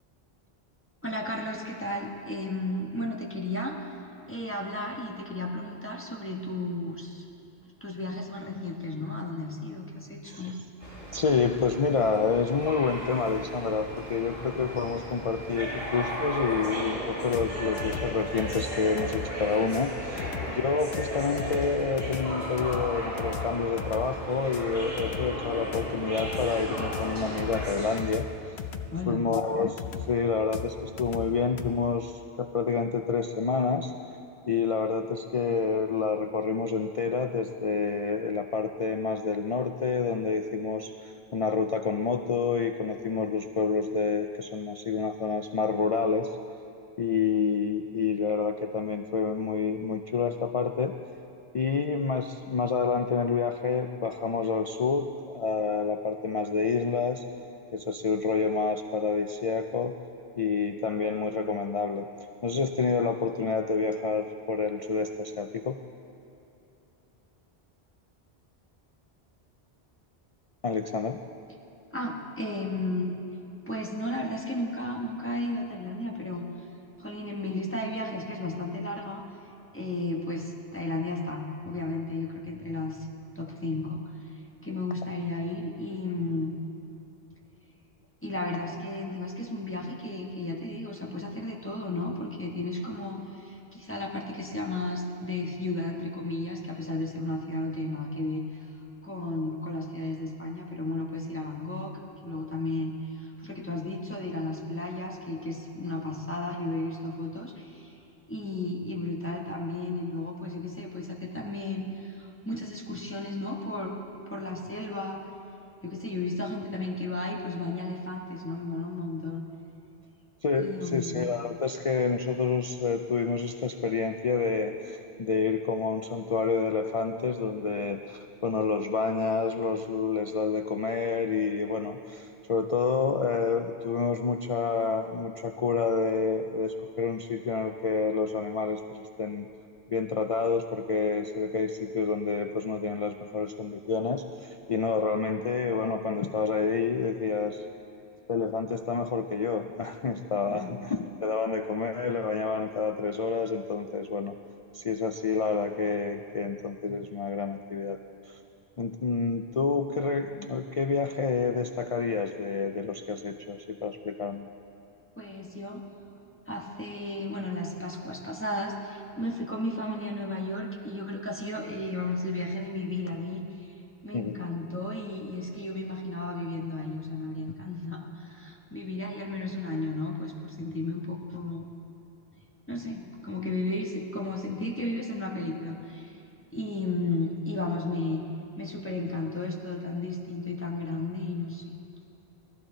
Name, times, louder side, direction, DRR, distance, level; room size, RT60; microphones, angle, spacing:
voice 1, 1.0-3.8 4.3-7.2 7.8-10.5 28.9-29.2 71.9-73.1 73.6-76.5 77.0-79.2 79.7-83.1 83.3-84.0 84.6-86.5 88.2-98.7 99.0-108.0 108.3-113.9 114.3-115.3 115.8-119.4 120.6-121.3 150.5-150.7 165.2-165.8 166.5-173.7 174.0-181.6 182.7-186.2 186.5-188.2 188.6-191.8, left 2 dB, 10° left, -1 dB, 1.3 m, -33 dB
voice 2, 10.2-10.6 11.1-28.6 29.1-33.9 34.5-46.4 47.0-51.0 51.5-57.2 57.7-60.0 60.4-62.1 62.4-65.8 70.6-71.2 120.4-139.5 139.9-147.7 148.3-154.4 154.7-158.0 158.3-158.4 158.8-164.5 174.1-174.4, left 5 dB, 55° left, 6 dB, 0.4 m, -28 dB
sound 1, 10.8-28.0, right 1 dB, 65° right, 4.2 m, -35 dB
sound 2, 17.3-31.7, left 8 dB, 85° left, 1.0 m, -38 dB
18.5 x 14.0 x 3.8 m, 2.8 s
omnidirectional pair, 1.1 m